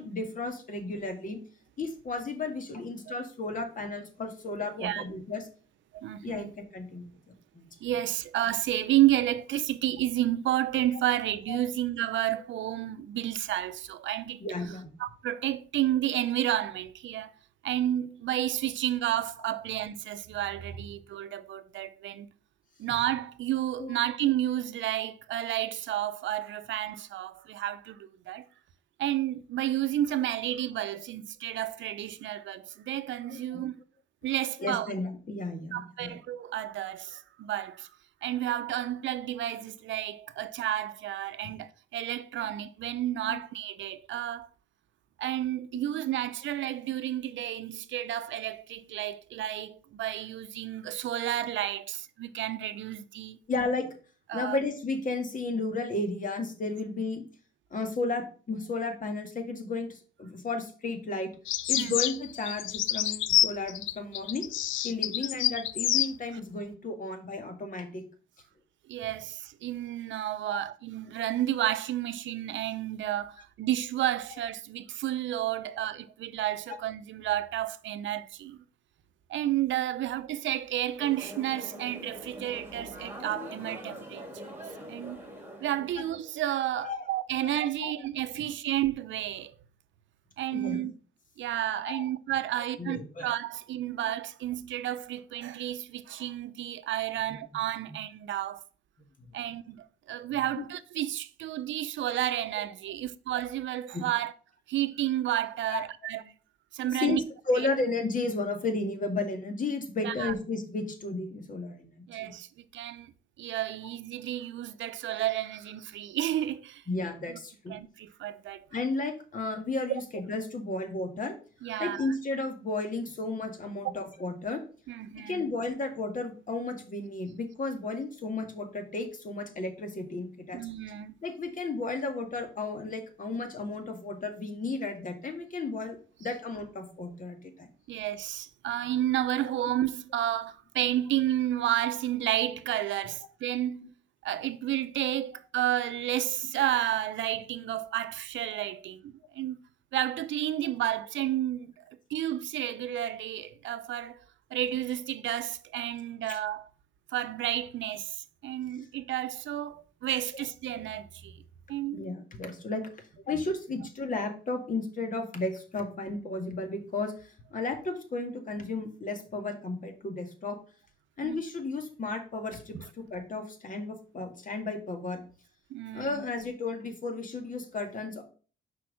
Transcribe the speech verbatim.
defrost regularly. If possible, we should install solar panels or solar Yeah. water heaters. Yeah, Mhm. you can continue with your points. Yes, uh, saving electricity is important for reducing our home bills also, and it Yeah, yeah. uh, protecting the environment here. And by switching off appliances, you already told about that when not you not in use, like uh, lights off or fans off, we have to do that. And by using some L E D bulbs instead of traditional bulbs, they consume less Yes, power and yeah, yeah, yeah, compared right. to others bulbs. And we have to unplug devices like a charger and electronic when not needed, uh, and use natural light during the day instead of electric light, like by using solar lights we can reduce the Yeah, like uh, nowadays we can see in rural areas there will be uh, solar solar panels. Like it's going to, for street light. It's going to charge from solar from morning till evening, and at evening time it's going to on by automatic. yes, in uh, in run the washing machine and uh, dishwashers with full load, uh, it will also consume lot of energy. And uh, we have to set air conditioners and refrigerators at optimal temperatures, and we have to use uh, energy in efficient way. Yeah. And yeah, and for iron cloths in bulks instead of frequently switching the iron on and off. And uh, we have to switch to the solar energy if possible for heating water or some running Since solar water. energy is one of a renewable energy, it's better Yeah, if we switch to the solar energy. yes, we can, yeah, easily use that solar energy in free. Yeah, So that's we true. can prefer that. And like uh, we are use kettles to boil water. Like Yeah. instead of boiling so much amount of water, we can Mm-hmm. boil that water how much we need, because boiling so much water takes so much electricity in kettles. Mm-hmm. Like we can boil the water uh, like how much amount of water we need at that time, we can boil that amount of water at a time. Yes, uh, in our homes, uh, painting walls in light colors, then uh, it will take uh, less uh, lighting of artificial lighting. And we have to clean the bulbs and tubes regularly uh, for reduces the dust and uh, for brightness, and it also wastes the energy. And Yeah, that's true. Like we should switch to laptop instead of desktop when possible, because a laptop's going to consume less power compared to desktop, and we should use smart power strips to cut off stand of pow- standby power. Uh, mm, as you told before, we should use curtains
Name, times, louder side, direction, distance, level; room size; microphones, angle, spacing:
voice 1, 0.0-1.4 1.8-5.5 6.2-7.1 7.5-7.7 11.5-11.6 14.4-14.9 23.8-24.0 33.3-33.7 34.6-36.2 43.2-43.4 53.5-53.9 54.3-57.2 57.7-61.3 61.7-64.5 64.8-68.0 70.5-70.6 75.7-75.8 83.8-84.0 86.0-86.1 86.7-87.0 87.8-87.9 88.3-88.5 90.5-90.9 91.7-92.1 92.8-93.3 97.2-97.4 97.9-98.0 99.2-99.3 100.5-100.6 103.9-104.0 105.7-105.8 106.9-112.3 116.9-117.7 118.7-121.3 121.8-124.6 125.2-130.6 131.2-137.7 143.0-143.1 156.3-156.4 160.3-160.5 161.9-162.9 163.3-170.6 171.2-175.2 175.9-178.2, left 3 dB, 40° left, 2.0 m, -33 dB
voice 2, 5.9-6.5 7.8-14.4 15.0-17.3 17.6-22.3 22.8-28.4 29.0-33.8 34.2-34.9 35.7-37.9 38.2-44.5 45.2-53.4 54.3-54.6 61.7-62.0 68.9-78.6 79.3-84.6 84.9-85.2 85.6-89.5 90.4-90.9 91.4-98.6 99.3-104.3 104.7-106.2 106.7-107.2 110.0-110.3 112.1-113.1 113.4-116.8 117.7-118.6 121.6-122.0 124.9-125.4 130.5-131.1 137.9-143.9 144.2-149.6 149.9-154.3 154.5-156.7 157.1-161.4 161.7-162.0 163.8-163.9 171.2-171.4 172.7-172.8 175.7-176.2, right 13 dB, 70° right, 0.6 m, -31 dB
sound 1, 61.5-66.1, left 13 dB, 80° left, 0.5 m, -27 dB
sound 2, 81.0-86.4, right 1 dB, 10° right, 2.8 m, -43 dB
6.0 x 4.7 x 6.2 m
cardioid pair, 90°, 20 cm